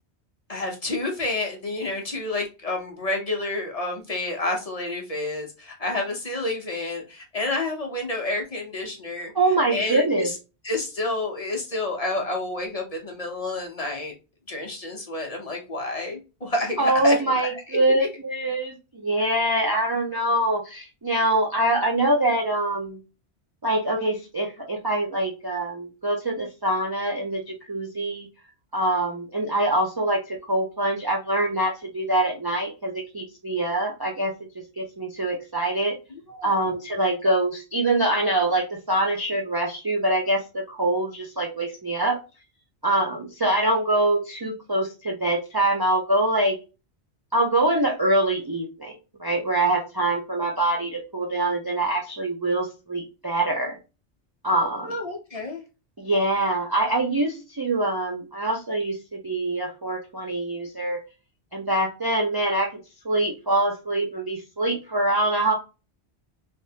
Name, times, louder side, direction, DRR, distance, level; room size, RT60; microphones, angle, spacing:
voice 1, 0.5-9.3 9.7-10.3 10.6-14.1 14.5-17.8 36.1-36.7 54.8-55.6, left 2 dB, 35° left, 1 dB, 0.9 m, -29 dB
voice 2, 9.3-10.3 16.8-23.0 23.6-28.3 28.7-34.3 34.8-36.0 36.4-42.2 42.8-46.6 47.3-53.8 54.4-54.9 56.0-61.0 61.5-62.7 63.0-65.5, right 1 dB, 30° right, 0 dB, 0.4 m, -24 dB
3.2 x 3.1 x 2.7 m, 0.29 s
omnidirectional pair, 1.1 m